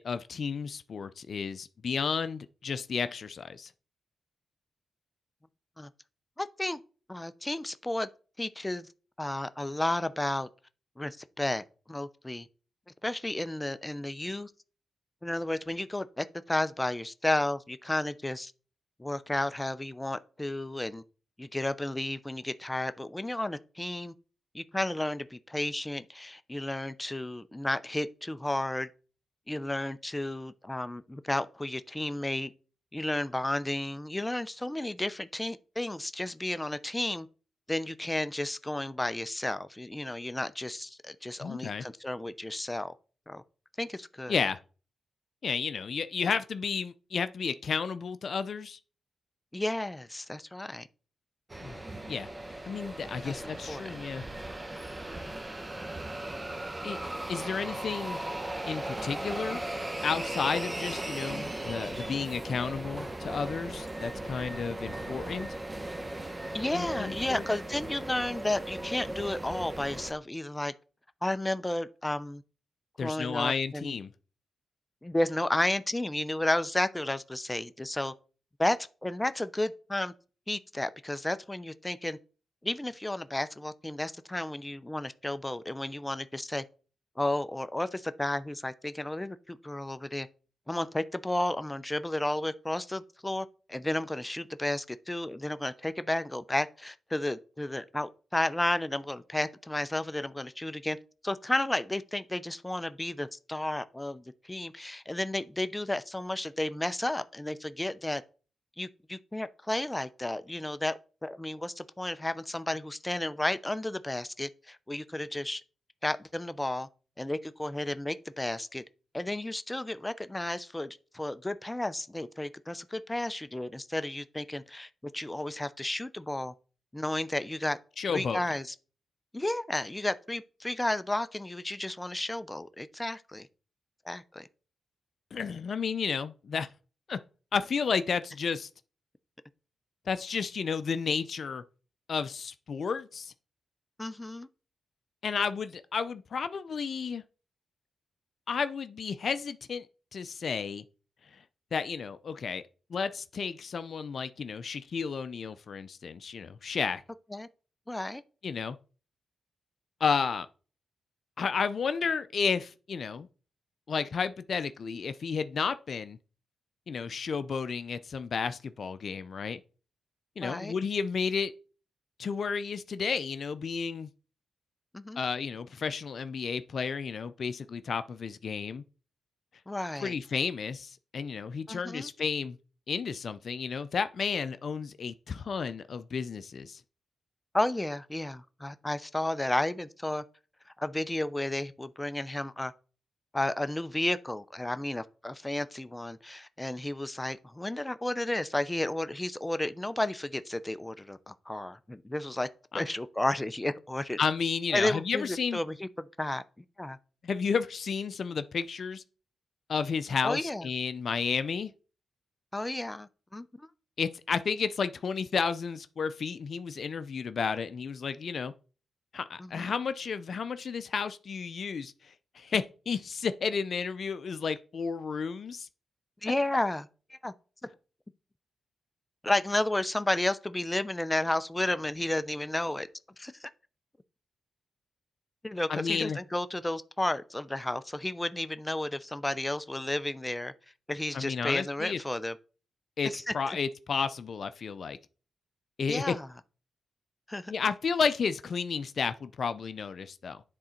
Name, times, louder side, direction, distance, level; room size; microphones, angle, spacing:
voice 1, 0.0-3.7 41.4-41.8 44.3-44.6 45.4-48.8 51.6-51.8 52.1-52.3 52.6-54.2 56.8-57.0 57.3-58.2 58.7-59.6 60.0-65.5 66.7-67.4 73.0-74.1 128.0-128.4 135.3-136.7 137.1-137.2 137.5-138.7 140.1-141.6 142.1-143.3 145.2-147.2 148.5-149.9 150.1-150.8 151.7-152.6 152.9-157.0 158.4-158.8 160.0-160.5 161.4-163.3 163.9-166.2 166.9-169.6 170.4-171.5 172.2-174.1 175.2-178.8 180.0-182.6 182.9-186.8 204.2-205.6 207.2-209.0 209.7-211.7 214.0-218.5 219.1-225.7 235.7-236.2 241.1-242.0 243.0-245.0 245.8-246.1 247.5-250.4, left 6 dB, 65° left, 0.5 m, -32 dB
voice 2, 6.4-6.8 7.1-8.1 8.4-8.9 9.2-10.5 11.0-11.6 11.9-12.5 13.0-14.5 15.2-18.5 19.0-21.0 21.4-24.1 24.5-28.9 29.5-32.5 32.9-37.3 37.7-42.9 43.3-43.4 43.8-44.4 49.5-50.9 53.2-53.9 55.1-55.4 66.5-70.7 71.2-72.4 73.0-74.0 75.0-78.1 78.6-80.1 80.5-82.2 82.6-86.6 87.2-90.3 90.7-101.0 101.2-108.2 108.8-115.6 116.0-116.9 117.2-118.8 119.1-126.5 126.9-127.8 128.1-128.7 129.3-133.5 134.1-134.5 144.0-144.5 157.3-157.5 157.9-158.2 170.4-170.7 174.9-175.2 179.7-180.2 181.7-182.1 187.5-190.2 190.8-192.7 193.3-202.5 202.7-204.2 204.7-206.4 206.8-207.0 210.2-210.7 212.5-213.5 219.4-219.7 226.2-226.8 227.1-227.3 229.2-232.9 233.2-233.5 235.4-240.5 240.9-242.3 243.0-243.6 245.9-246.3 247.3-247.5, left 1 dB, 15° left, 0.6 m, -32 dB
sound 1, 51.5-70.1, right 1 dB, 25° right, 1.1 m, -37 dB
9.8 x 3.8 x 4.4 m
cardioid pair, 60°, 0 cm